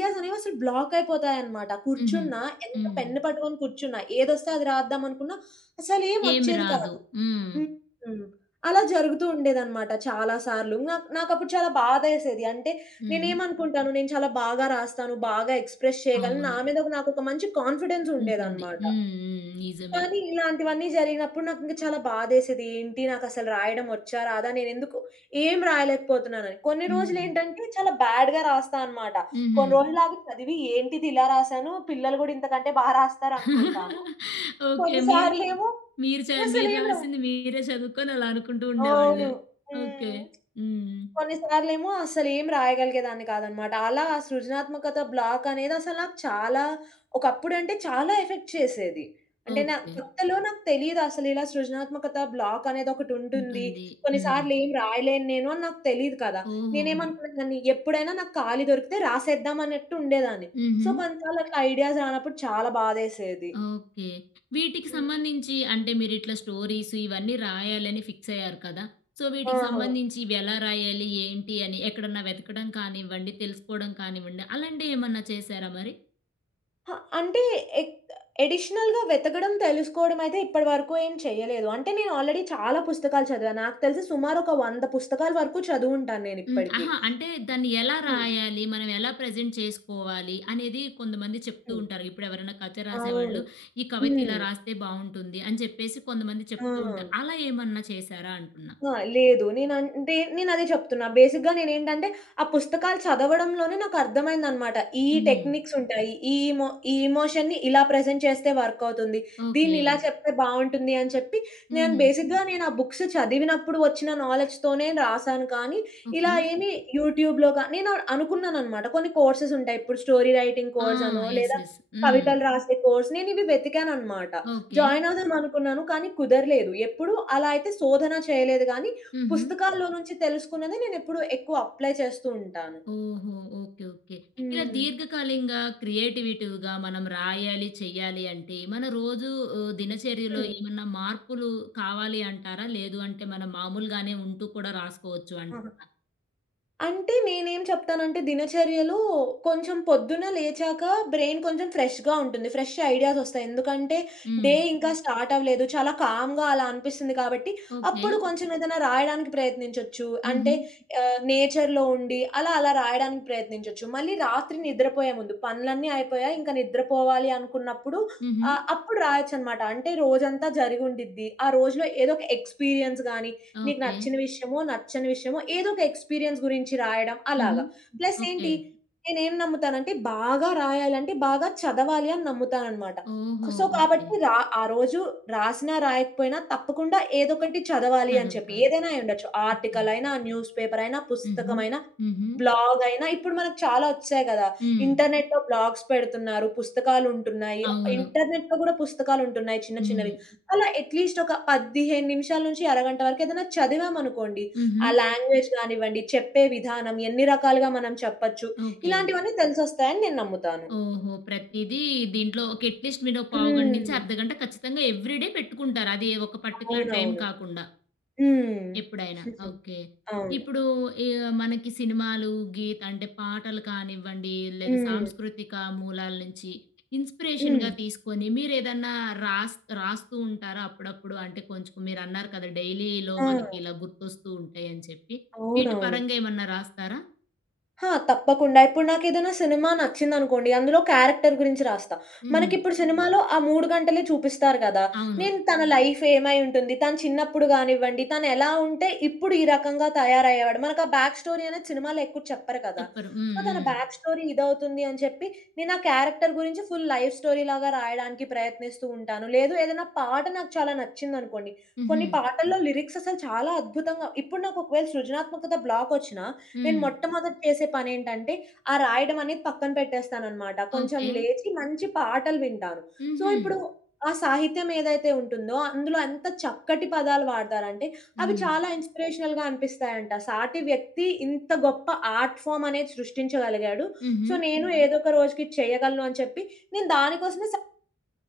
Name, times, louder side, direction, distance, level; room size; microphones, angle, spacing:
voice 1, 0.0-5.4 5.8-6.9 7.5-7.7 8.0-8.3 8.6-12.7 13.1-18.9 19.9-25.0 25.3-29.3 29.6-33.5 33.8-33.9 34.8-35.7 36.4-37.0 38.8-39.4 39.7-40.2 41.2-46.8 47.1-49.1 49.5-53.7 54.0-56.4 56.7-60.5 60.9-63.5 69.5-69.9 76.9-77.9 78.4-86.9 88.1-88.2 91.7-91.8 92.9-93.4 94.0-94.4 96.6-97.1 98.8-109.2 109.5-121.6 122.0-124.4 124.7-128.9 129.3-132.8 134.4-134.8 140.3-140.5 145.5-145.7 146.8-157.5 157.8-160.6 160.9-168.2 168.4-173.3 173.6-177.6 178.0-178.6 179.0-182.9 183.4-191.8 192.4-200.1 200.5-204.5 204.8-208.5 208.8-210.7 213.3-214.0 216.7-217.2 218.2-218.8 219.4-219.5 220.1-220.4 224.7-225.1 227.4-227.7 233.2-233.6 235.3-236.0 237.8-252.9 253.4-255.3 255.6-261.5 261.9-266.3 266.6-268.4 268.7-272.8 273.2-273.7 274.0-277.9 278.2-283.9 284.3-286.4 286.7-287.6, left 1 dB, 5° left, 0.7 m, -25 dB
voice 2, 2.0-2.3 2.7-3.2 6.2-7.7 13.0-13.4 16.1-16.6 18.2-20.1 26.9-27.3 29.3-29.8 33.4-35.3 36.0-39.3 39.7-40.2 40.6-41.1 49.5-50.0 53.3-54.5 56.4-57.1 60.5-61.1 63.5-64.2 64.5-68.9 69.2-76.0 86.5-98.7 105.1-105.5 109.4-110.0 111.7-112.1 116.1-116.5 120.8-122.4 124.4-125.0 129.1-129.5 132.9-134.2 134.5-145.5 154.2-154.6 157.7-158.2 160.2-160.7 168.2-168.6 173.5-174.1 177.4-177.7 178.2-178.6 183.1-184.1 188.1-188.6 189.7-189.9 191.2-191.7 192.0-192.4 194.6-195.0 197.6-198.1 199.8-200.2 204.5-205.0 208.6-209.1 210.7-217.7 218.7-219.9 220.3-226.6 226.9-235.2 235.6-237.1 242.2-242.6 244.9-245.3 252.8-253.8 261.8-262.2 266.5-266.9 270.7-271.3 273.0-273.5 278.2-278.6 284.0-284.5, left 4 dB, 55° left, 0.6 m, -30 dB
10.5 x 3.7 x 5.8 m
head